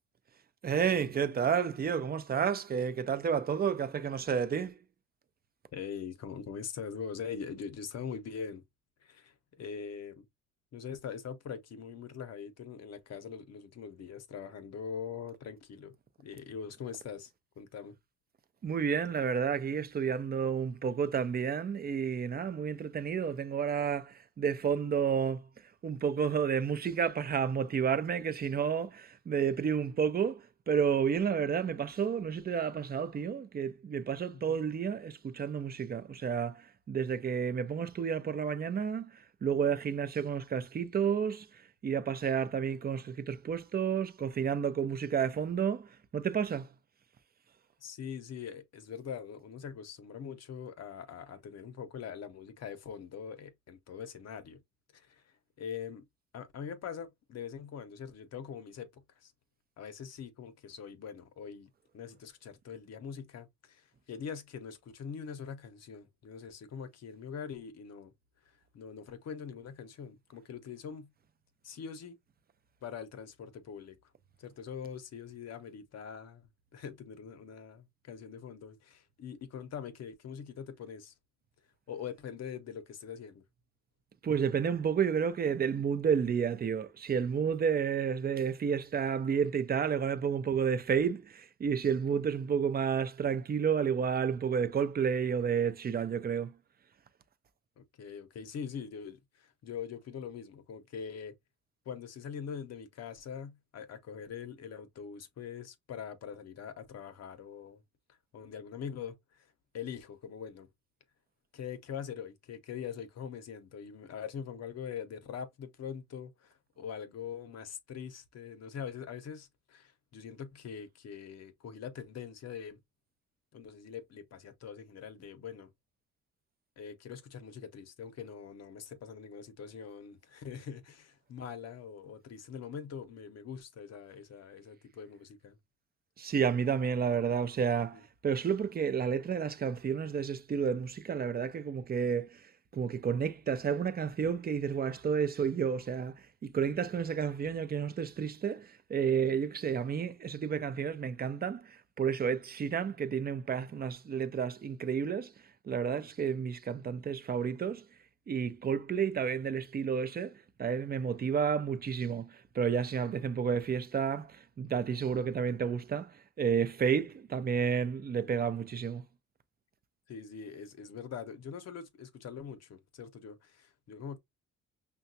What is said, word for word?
Hey, ¿qué tal, tío? ¿Cómo estás? ¿Qué, qué tal te va todo? ¿Qué hace que no sé de ti? Hey, ¿cómo, cómo estás vos? Hey, yo, yo, yo estaba muy bien. Eh, no sé, estaba, estaba por aquí muy, muy relajadito en, en la casa los, los últimos días, trabajando tranquilo. ¿Y, y vos cómo estás? Contame. Muy bien, la verdad, aquí estudiando un poco también y nada, muy entretenido. Tengo ahora de fondo un poco de música para motivarme, que si no me deprimo un poco. Pero bien, la verdad, me paso, no sé si te ha pasado, tío, que me paso todo el día escuchando música. O sea, desde que me pongo a estudiar por la mañana, luego ir al gimnasio con los casquitos, ir a pasear también con los casquitos puestos, cocinando con música de fondo. ¿No te pasa? Sí, sí, eh, es verdad, uno uno se acostumbra mucho a, a- a tener un poco la, la música de fondo eh, en todo escenario. Em, a, a mí me pasa de vez en cuando, ¿cierto? Yo tengo como mis épocas. A veces sí, como que soy, bueno, hoy necesito escuchar todo el día música. Y hay días que no escucho ni una sola canción. Yo no sé, estoy como aquí en mi hogar y, y no, no, no frecuento ninguna canción. Como que lo utilizo sí o sí para el transporte público, ¿cierto? Eso sí o sí amerita tener una, una canción de fondo. Y, y contame, ¿qué, qué musiquita te pones? O, o depende de, de lo que estés haciendo. Pues depende un poco, yo creo que del mood del día, tío. Si el mood es de fiesta, ambiente y tal, igual me pongo un poco de Fade. Y si el mood es un poco más tranquilo, al igual un poco de Coldplay o de Ed Sheeran, yo creo. Ok, ok, sí, sí, yo, yo, yo opino lo mismo, como que cuando estoy saliendo de, de mi casa a, a coger el, el autobús, pues, para, para salir a, a trabajar o, o donde algún amigo, elijo, como bueno, ¿qué, qué va a hacer hoy? ¿Qué, qué día soy? ¿Cómo me siento? Y a ver si me pongo algo de, de rap de pronto o algo más triste, no sé, a veces, a veces yo siento que, que cogí la tendencia de, o no sé si le, le pase a todos en general, de, bueno, eh, quiero escuchar música triste, aunque no, no me esté pasando ninguna situación mala o, o triste en el momento, me, me gusta esa, esa, ese tipo de música. Sí, a mí también, la verdad, o sea, pero solo porque la letra de las canciones de ese estilo de música, la verdad que como que como que conectas, hay alguna canción que dices, guau, esto es, soy yo, o sea, y conectas con esa canción y aunque no estés triste, eh, yo qué sé, a mí ese tipo de canciones me encantan, por eso Ed Sheeran, que tiene un pedazo, unas letras increíbles, la verdad es que mis cantantes favoritos, y Coldplay también del estilo ese, también me motiva muchísimo, pero ya si me apetece un poco de fiesta, a ti seguro que también te gusta. Eh, Fate también le pega muchísimo. Sí, sí, es, es verdad. Yo no suelo es- escucharlo mucho, ¿cierto? Yo, yo como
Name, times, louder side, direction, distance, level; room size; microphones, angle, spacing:
voice 1, 0.6-4.8 18.6-25.4 25.8-39.1 39.4-41.5 41.8-45.9 46.1-46.7 84.2-96.5 136.2-142.4 142.7-146.1 146.4-155.3 155.6-157.8 158.3-160.3 160.6-166.1 166.4-169.0, right 7 dB, 30° right, 0.5 m, -31 dB
voice 2, 5.7-8.6 9.0-10.3 10.7-16.0 16.2-17.9 34.3-34.6 47.8-54.6 54.9-56.1 56.3-59.3 59.8-68.1 68.5-71.1 71.6-72.2 72.8-74.0 74.4-81.1 81.9-83.4 97.8-101.3 101.9-107.8 108.3-110.7 111.5-122.8 123.5-125.7 126.8-135.6 137.9-138.0 156.0-156.1 168.2-168.4 170.1-174.2, left 7 dB, 55° left, 0.8 m, -43 dB
5.5 x 2.3 x 2.6 m
cardioid pair, 90°, 30 cm